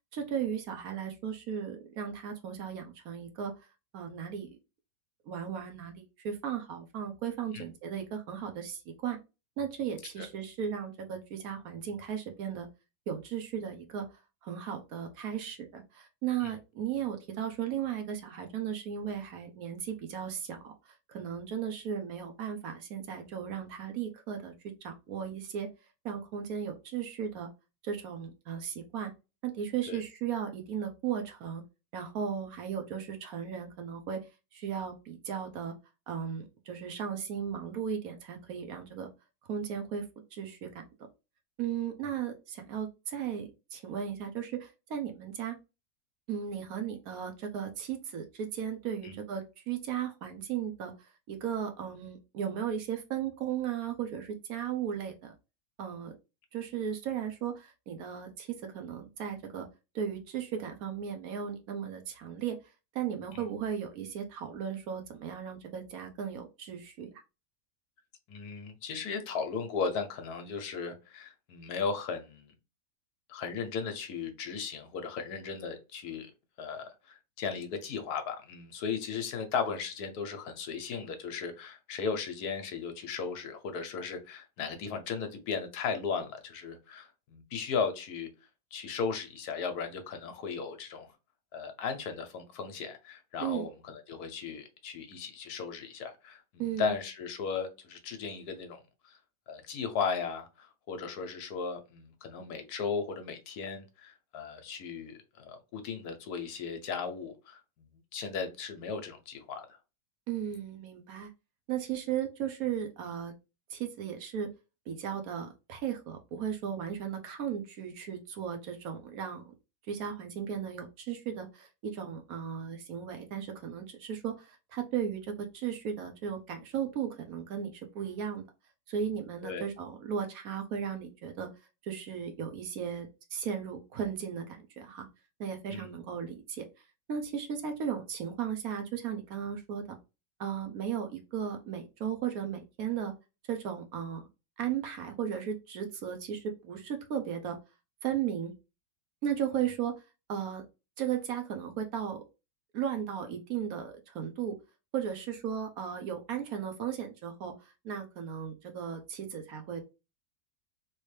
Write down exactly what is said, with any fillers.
这对于小孩来说是让他从小养成一个，呃，哪里玩玩，哪里去放好、放规放整嗯。洁的一个很好的习惯。那这也其是。实是让这个居家环境开始变得有秩序的一个很好的开始。那嗯。你也有提到说另外一个小孩真的是因为还年纪比较小，可能真的是没有办法现在就让他立刻地去掌握一些让空间有秩序的这种，呃，习惯。那的确是对。需要一定的过程，然后还有就是成人可能会需要比较地，嗯，就是上心忙碌一点，才可以让这个空间恢复秩序感的。嗯，那想要再请问一下，就是在你们家，嗯，你和你的这个妻子之间，对于嗯。这个居家环境的一个嗯，有没有一些分工啊，或者是家务类的？呃，就是虽然说你的妻子可能在这个对于秩序感方面没有你那么地强烈，但你们会嗯。不会有一些讨论说怎么样让这个家更有秩序呀？嗯，其实也讨论过，但可能就是，嗯，没有很很认真地去执行，或者很认真地去，呃，建立一个计划吧。嗯，所以其实现在大部分时间都是很随性的，就是谁有时间谁就去收拾，或者说是哪个地方真的就变得太乱了，就是，嗯，必须要去去收拾一下，要不然就可能会有这种，呃，安全的风风险，然后我嗯。们可能就会去去一起去收拾一下儿。嗯，嗯。但是说就是制定一个那种，呃，计划呀，或者说是说，嗯，可能每周或者每天，呃，去，呃，固定地做一些家务，嗯，现在是没有这种计划的。嗯，明白。那其实就是，呃，妻子也是比较地配合，不会说完全地抗拒去做这种让居家环境变得有秩序的一种，呃，行为。但是可能只是说她对于这个秩序的这种感受度可能跟你是不一样的，所以你们的这对。种落差会让你觉得就是有一些陷入困境的感觉哈，那也非常嗯。能够理解。那其实在这种情况下，就像你刚刚说的，呃，没有一个每周或者每天的这种，呃，安排或者是职责，其实不是特别地分明。那就会说，呃，这个家可能会到乱到一定的程度，或者是说，呃，有安全的风险之后，那可能这个妻子才会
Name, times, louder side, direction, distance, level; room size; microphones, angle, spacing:
voice 1, 0.1-3.5 3.9-4.6 5.3-9.2 9.6-12.7 13.1-14.1 14.4-24.5 24.8-25.7 26.0-27.5 27.8-29.1 29.4-31.6 31.9-34.2 34.5-35.7 36.1-39.1 39.5-40.0 40.3-40.9 41.6-45.6 46.3-55.3 55.8-56.1 56.5-59.7 59.9-62.6 62.9-67.1 93.4-93.7 96.6-96.9 110.3-111.3 111.7-113.3 113.7-114.5 114.9-119.5 119.9-128.4 128.9-131.5 131.8-135.1 135.4-136.7 137.1-140.0 140.4-143.1 143.5-144.2 144.6-147.6 148.0-148.5 149.2-149.9 150.3-150.6 151.0-152.2 152.7-154.6 154.9-159.8, right 8 dB, 65° right, 1.0 m, -36 dB
voice 2, 68.3-72.5 73.3-76.3 76.6-88.3 88.7-91.1 91.5-98.8 99.0-99.2 99.5-109.8 129.4-129.7 135.7-135.9, left 5 dB, 65° left, 1.1 m, -36 dB
3.1 x 3.0 x 3.2 m
omnidirectional pair, 1.9 m